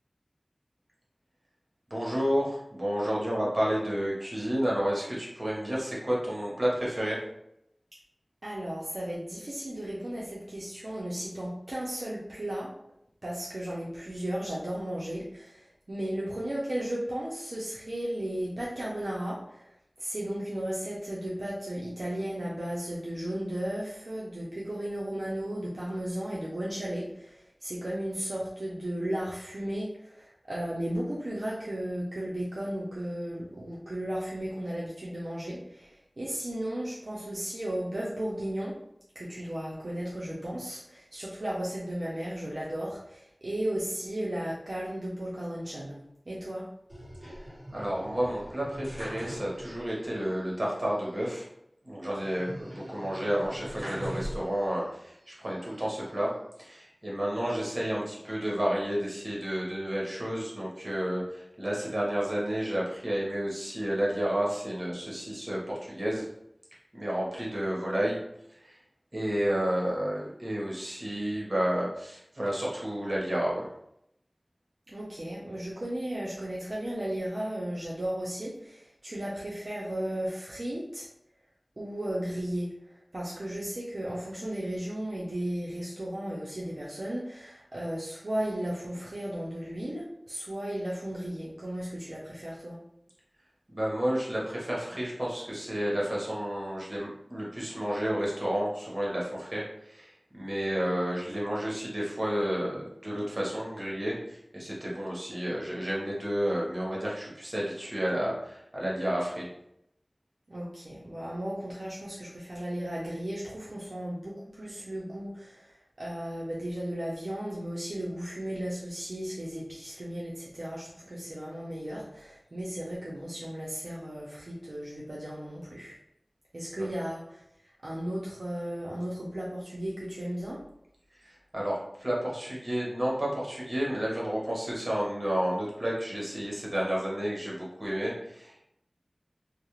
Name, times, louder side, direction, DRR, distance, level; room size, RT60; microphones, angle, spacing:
voice 1, 1.9-7.2 47.7-51.4 51.8-56.3 56.6-66.3 66.9-68.2 68.6-68.8 69.1-73.7 93.7-109.5 126.7-126.9 131.2-138.7, equal, 50° right, -4 dB, 0.9 m, -31 dB
voice 2, 8.4-12.7 13.2-38.8 39.1-46.0 46.3-46.7 74.9-81.1 81.8-92.8 110.5-125.9 126.5-130.6, right 1 dB, 80° right, -6 dB, 0.5 m, -35 dB
sound 1, 46.9-49.9 50.2-50.3 52.1-54.9 55.4-56.2, equal, 20° right, 1.1 m, -41 dB
2.4 x 2.0 x 2.9 m, 0.77 s
wide cardioid pair, 40°, 0 cm